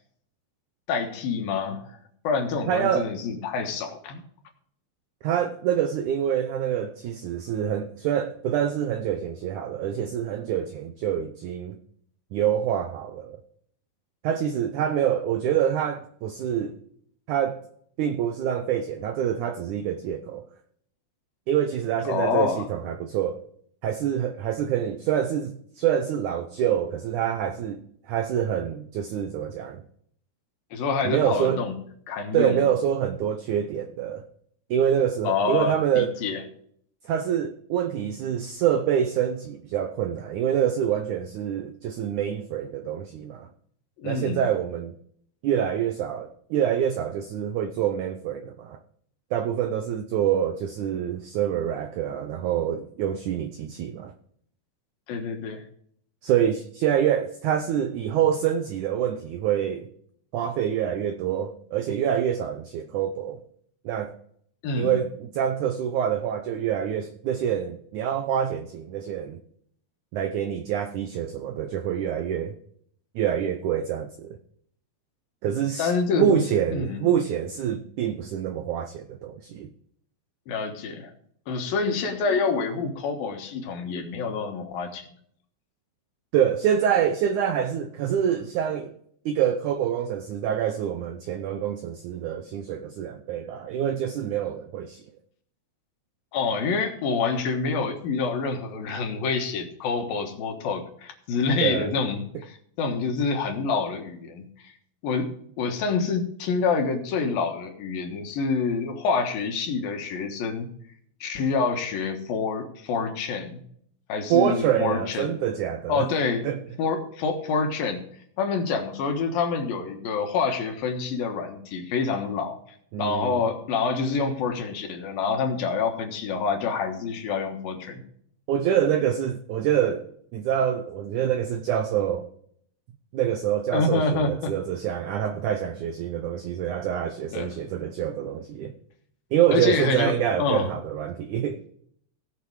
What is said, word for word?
代替吗？不然这种东西真的是太少了。他那个是因为他那个其实是很，虽然不但是很久以前写好的，而且是很久以前就已经优化好了。他其实他没有，我觉得他不是，他并不是浪费钱，他这个他只是一个借口。因为其实他现在这个系统还不错，哦、还是还是可以，虽然是虽然是老旧，可是他还是还是很就是怎么讲？你说还是没有说那种堪用，对，没有说很多缺点的。因为那个时候，哦、因为他们的它是问题是设备升级比较困难，因为那个是完全是就是 mainframe 的东西嘛。嗯、那现在我们越来越少，越来越少就是会做 mainframe 的嘛，大部分都是做就是 server rack 啊，然后用虚拟机器嘛。对对对。所以现在越它是以后升级的问题会花费越来越多，而且越来越少人写 C O B O。那因为这样特殊化的话，就越来越那些人你要花钱请那些人来给你加 feature 什么的，就会越来越越来越贵这样子。可是目前、嗯、目前是并不是那么花钱的东西。了解，呃，所以现在要维护 C O B O 系统也没有那么花钱。对，现在现在还是，可是像一个 C O B O 工程师大概是我们前端工程师的薪水的是两倍吧，因为就是没有人会写。哦，因为我完全没有遇到任何人会写 C O B O Smalltalk 之类的那种，那种就是很老的语言。我我上次听到一个最老的语言是化学系的学生需要学 for fortran 还是 fortran？ 真的假的？哦，对 ，for for fortran。他们讲说，就是他们有一个化学分析的软体非常老，然后、嗯、然后就是用 Fortran 写的，然后他们假如要分析的话，就还是需要用 Fortran。我觉得那个是，我觉得你知道，我觉得那个是教授那个时候教授学的只有这项啊，他不太想学新的东西，所以他叫他的学生写这个旧的东西。因为我觉得现在应该有更好的软体。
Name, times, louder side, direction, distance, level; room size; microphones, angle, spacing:
voice 1, 0.9-2.0 2.2-4.2 22.0-22.7 30.7-31.8 32.1-32.6 35.2-36.4 44.0-44.4 55.1-55.6 64.6-64.9 75.8-76.5 76.7-77.0 80.5-81.1 81.5-85.1 96.3-104.7 105.0-105.3 105.6-110.7 111.2-113.6 114.1-115.3 115.9-116.4 116.8-118.0 118.4-122.6 123.0-128.0 133.7-134.5 137.3-137.5 139.5-140.7, left 4 dB, 70° left, 3.0 m, -27 dB
voice 2, 2.7-3.1 5.2-11.8 12.3-13.4 14.2-16.8 17.3-17.6 18.0-20.5 21.5-23.4 23.8-29.8 31.0-31.6 32.3-34.2 34.7-36.1 37.0-43.5 44.0-44.9 45.4-48.8 49.3-54.1 56.2-59.9 60.3-63.4 63.8-64.1 64.8-69.4 70.1-72.6 73.1-74.4 75.4-79.7 86.3-88.9 89.2-95.0 101.6-101.9 114.3-116.1 116.4-116.6 122.9-123.4 128.5-132.3 133.1-138.7 139.3-141.6, right 9 dB, 85° right, 1.7 m, -26 dB
17.0 x 6.4 x 4.8 m
omnidirectional pair, 4.5 m